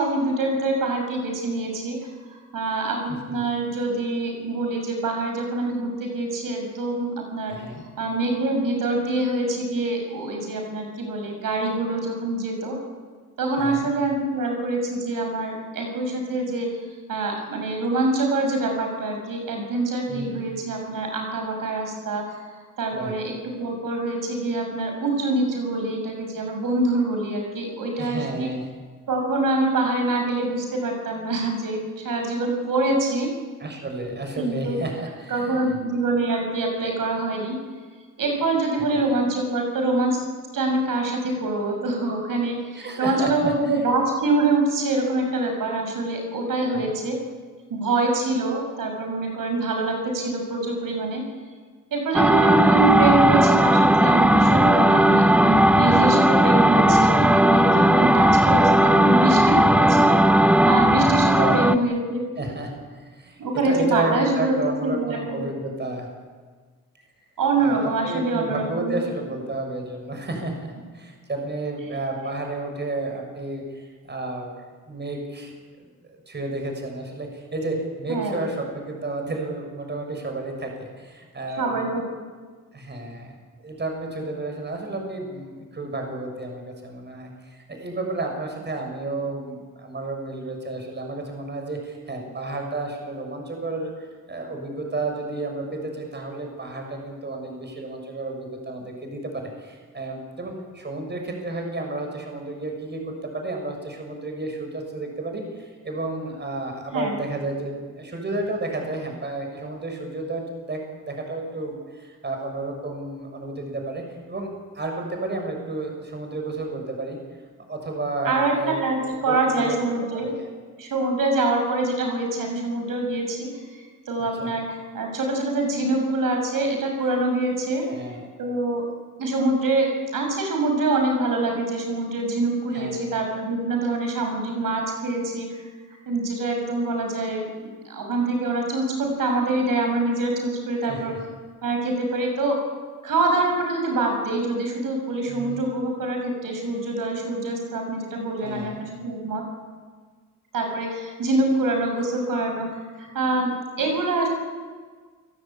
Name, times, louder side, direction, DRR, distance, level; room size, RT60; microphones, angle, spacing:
voice 1, 0.0-2.0 2.3-7.6 8.0-12.8 13.4-16.7 17.1-22.2 22.8-28.5 29.1-31.8 32.0-33.3 34.4-34.8 35.3-37.6 38.2-40.2 40.5-47.2 47.7-51.2 51.9-62.2 63.4-64.6 64.8-65.5 67.4-69.0 78.1-78.4 81.6-82.0 106.9-107.2 118.2-120.3 120.8-127.8 128.4-128.8 129.2-129.9 130.1-135.6 136.1-141.1 141.6-142.6 143.0-149.4 150.5-152.7 153.0-153.5 153.8-154.3, right 2 dB, 90° right, 3 dB, 6.6 m, -25 dB
voice 2, 3.1-3.4 7.5-7.8 13.6-13.9 20.1-20.4 22.9-23.1 28.0-28.7 33.6-35.8 38.8-39.2 42.7-43.8 46.6-46.9 53.0-53.3 57.9-58.1 61.3-61.7 62.4-63.4 63.6-66.1 67.6-81.8 82.7-83.3 83.6-93.9 94.3-117.2 117.7-118.9 119.3-119.8 120.2-120.5 124.3-124.6 127.8-128.3 132.7-133.1 140.8-141.2 145.3-145.6 148.4-148.8, right 2 dB, 35° right, 3 dB, 6.3 m, -31 dB
sound 1, 52.1-61.8, right 1 dB, 5° right, 0.8 m, -17 dB
29.5 x 18.0 x 8.8 m, 1.5 s
wide cardioid pair, 135°, 32 cm